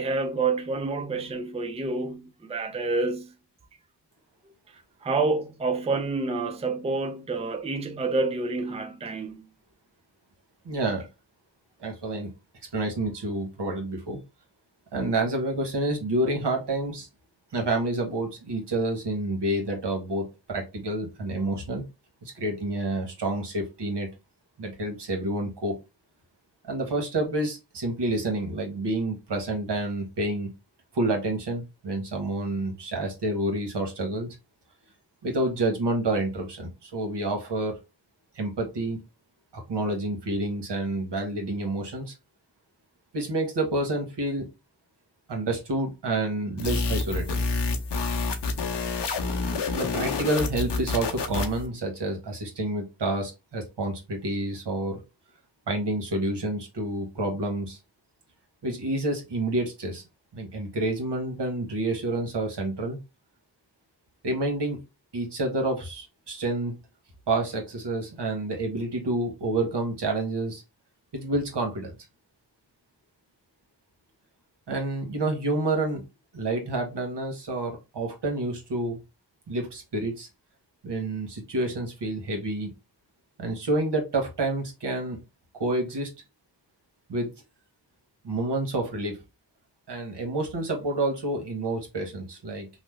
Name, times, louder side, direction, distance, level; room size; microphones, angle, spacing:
voice 1, 0.0-3.3 4.7-9.4, right 3 dB, 15° right, 0.5 m, -28 dB
voice 2, 10.6-11.1 11.8-12.3 12.7-14.2 14.9-17.1 17.5-21.8 22.2-24.1 24.6-25.8 26.7-30.5 30.9-34.4 35.2-37.8 38.3-39.0 39.5-42.1 43.1-44.5 45.3-47.4 49.7-55.0 55.7-57.8 58.6-60.0 60.3-63.0 64.2-64.8 65.1-66.7 67.3-70.6 71.1-72.0 74.7-76.0 76.3-79.0 79.5-80.3 80.8-82.7 83.4-85.2 85.6-86.1 87.1-87.3 88.2-89.2 89.9-92.7, right 2 dB, 70° right, 1.3 m, -28 dB
sound 1, 46.6-51.7, left 4 dB, 70° left, 0.8 m, -28 dB
3.1 x 2.1 x 3.3 m
cardioid pair, 50°, 43 cm